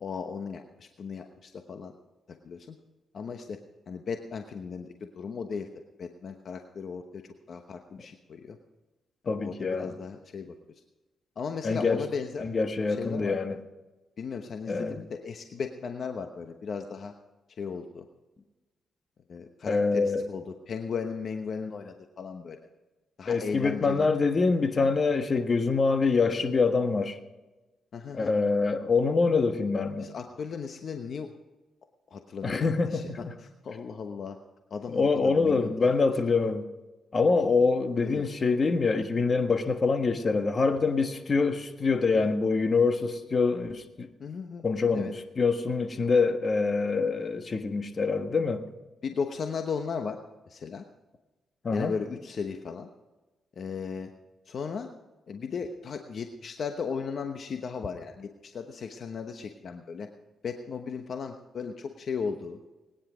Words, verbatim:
O onu yapmış, bunu yapmış da falan takılıyorsun. Ama işte hani Batman filmlerindeki durum o değil tabii. Batman karakteri ortaya çok daha farklı bir şey koyuyor. Tabii ki Orada biraz ya. daha şey bakıyorsun. Ama En mesela ona ger benzer en gerçek şeyler hayatında var. yani. Bilmiyorum sen izledin mi Eee de eski Batman'ler var böyle biraz daha şey olduğu, e, karakteristik eee olduğu, Penguin'in Menguin'in oynadığı falan böyle. Daha Eski eğlenceli. Batman'ler dediğin bir tane şey gözü mavi yaşlı bir adam var. Hı hı hı. Eee, onun oynadığı filmler mi? Biz aktörlerin isimlerini niye hatırlamıyoruz ya? Allah Allah. Adamlar O o kadar onu da ben de milyonda. hatırlayamadım. Ama o dediğin Evet. şey değil mi ya, iki binlerin başına falan geçti herhâlde. Harbiden bir stüdyo stüdyoda yani bu Universal Studio stü Hı hı, hı. konuşamadım, Evet. stüdyosunun içinde, eee, çekilmişti herhâlde, değil mi? Bir doksanlarda onlar var mesela. Hı Gene böyle hı. üç seri falan. Eee, sonra e, bir de ta yetmişlerde oynanan bir şey daha var yani. yetmişlerde seksenlerde çekilen böyle Batmobile'in falan böyle çok şey olduğu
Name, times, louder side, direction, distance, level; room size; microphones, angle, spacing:
voice 1, 0.0-1.9 2.3-2.8 3.1-3.6 3.9-5.7 6.0-8.6 9.4-10.5 11.4-12.4 13.0-13.4 14.2-17.1 17.6-18.1 19.3-22.6 23.2-24.1 27.9-28.3 30.0-31.3 32.1-33.1 33.4-34.4 34.7-35.9 38.0-38.3 44.2-44.6 44.9-45.1 49.0-50.2 50.5-50.8 51.7-52.9 53.6-54.1 54.5-54.9 55.3-60.1 60.4-62.6, left 5 dB, 60° left, 1.0 m, -36 dB
voice 2, 9.3-9.9 11.6-12.0 12.4-13.6 14.7-15.0 19.6-20.2 23.3-27.2 28.1-30.1 32.4-33.3 34.9-36.6 37.1-44.1 44.6-48.6 51.6-51.9, left 4 dB, 40° left, 1.5 m, -25 dB
20.0 x 10.0 x 5.0 m
cardioid pair, 80°, 0 cm